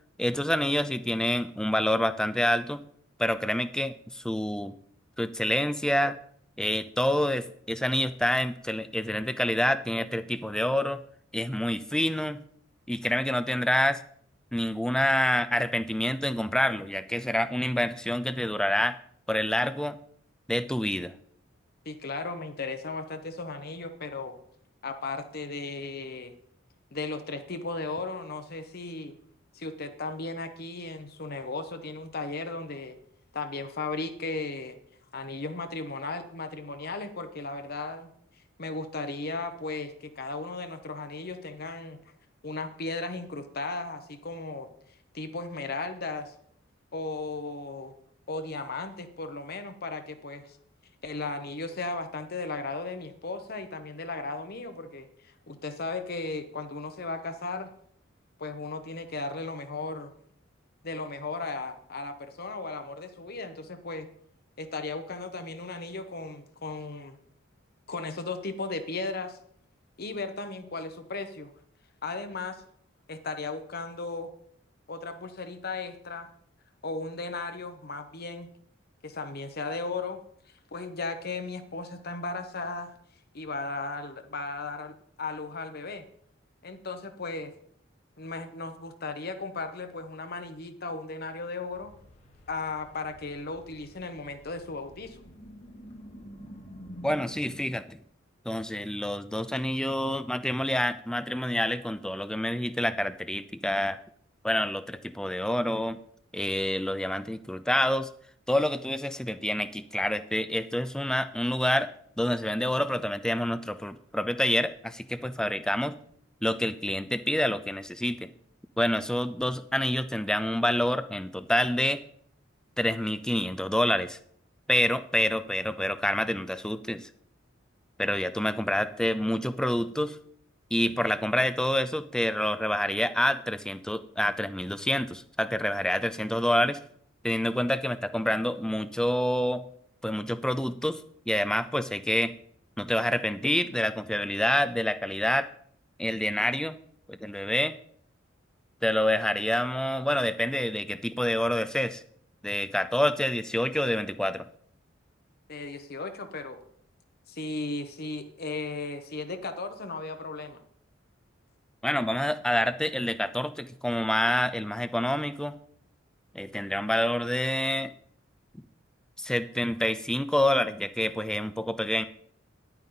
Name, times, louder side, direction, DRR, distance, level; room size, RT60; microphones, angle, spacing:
voice 1, 0.2-2.8 3.2-4.7 5.2-6.2 6.6-11.0 11.3-12.4 12.9-14.0 14.5-19.0 19.3-20.0 20.5-21.1 97.0-98.0 98.5-104.0 104.4-106.0 106.3-108.1 108.5-111.9 112.2-115.9 116.4-118.3 118.8-122.0 122.8-124.2 124.7-127.1 128.0-130.2 130.7-136.8 137.2-139.6 140.0-141.0 141.3-142.3 142.8-145.5 146.0-146.8 147.1-147.7 148.8-152.0 152.4-154.5 161.8-165.6 166.3-167.9 169.2-172.0, left 1 dB, 5° left, 12 dB, 0.4 m, -27 dB
voice 2, 21.8-24.4 24.8-26.3 26.9-29.1 29.5-33.0 33.3-34.8 35.1-38.1 38.6-42.0 42.4-44.7 45.1-46.3 46.9-47.9 48.3-50.6 51.0-57.7 58.4-60.1 60.8-64.1 64.6-67.2 67.9-69.4 70.0-71.5 72.0-72.6 73.1-74.3 74.9-76.3 76.8-78.5 79.0-80.2 80.7-82.9 83.3-86.1 86.6-87.5 88.2-92.0 92.5-95.2 155.5-156.6 157.3-160.6, left 3 dB, 50° left, 8 dB, 1.0 m, -36 dB
sound 1, 91.7-97.7, equal, 35° left, 1.3 m, -48 dB
11.0 x 9.1 x 3.9 m, 0.65 s
head